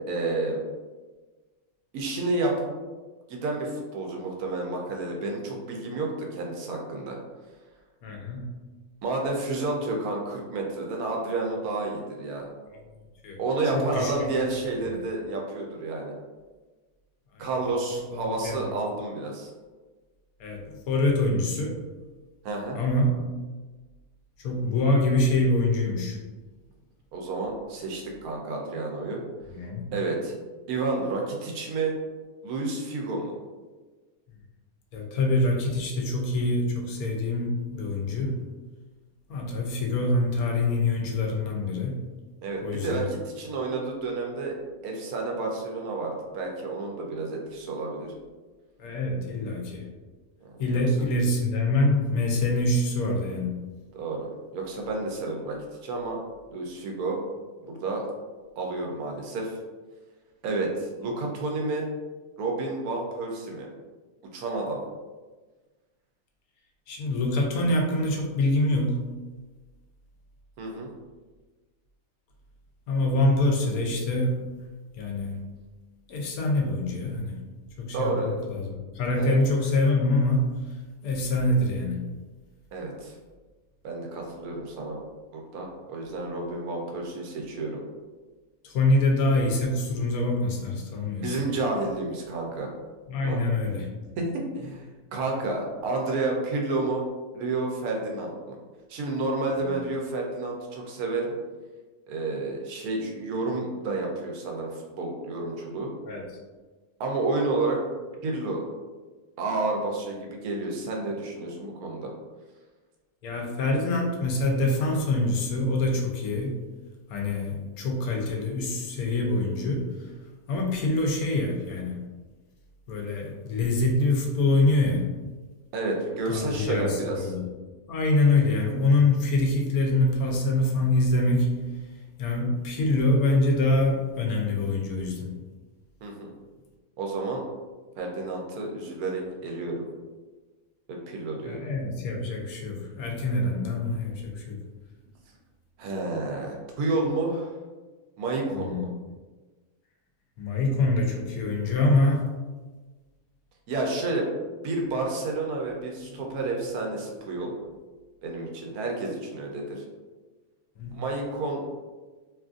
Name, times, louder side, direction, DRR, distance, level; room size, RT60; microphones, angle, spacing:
voice 1, 0.1-0.6 1.9-2.7 3.3-7.2 9.0-12.5 13.4-16.1 17.4-19.5 22.4-22.8 27.1-29.2 29.9-30.3 30.7-31.9 32.4-33.3 42.4-44.5 44.8-48.1 50.4-50.8 53.9-54.2 54.5-55.6 55.8-56.2 56.5-57.2 57.7-58.0 58.6-59.6 60.4-61.9 62.4-63.7 64.3-64.8 70.6-70.9 77.9-78.3 79.1-79.4 82.7-83.1 83.8-85.0 85.3-87.8 91.2-92.7 93.2-93.4 94.2-94.8 95.1-97.1 97.3-98.6 98.9-101.3 102.1-105.9 107.0-107.8 108.2-108.6 109.4-112.1 125.7-127.3 136.0-136.3 137.0-137.4 138.0-139.9 140.9-141.6 145.8-147.5 148.2-148.8 153.7-154.3 154.6-157.5 158.2-159.8 160.9-161.6, right 3 dB, 85° right, 0 dB, 1.1 m, -30 dB
voice 2, 8.0-8.5 12.7-12.8 13.2-13.4 13.7-14.4 17.9-18.6 20.4-21.7 22.7-23.1 24.4-26.2 29.5-29.9 34.9-38.4 39.3-42.0 42.6-43.0 48.8-49.8 50.6-53.6 66.9-69.0 72.9-74.5 74.9-75.4 76.1-77.3 77.8-80.6 81.0-82.0 88.6-91.4 93.1-93.8 99.6-99.8 106.1-106.2 113.2-116.6 117.1-119.9 120.5-122.0 122.9-125.1 126.3-127.4 127.9-131.6 132.2-135.3 141.4-144.6 148.5-148.8 150.4-152.3 160.8-161.0, left 2 dB, 85° left, 0 dB, 1.1 m, -25 dB
3.0 x 2.4 x 2.3 m, 1.3 s
omnidirectional pair, 1.5 m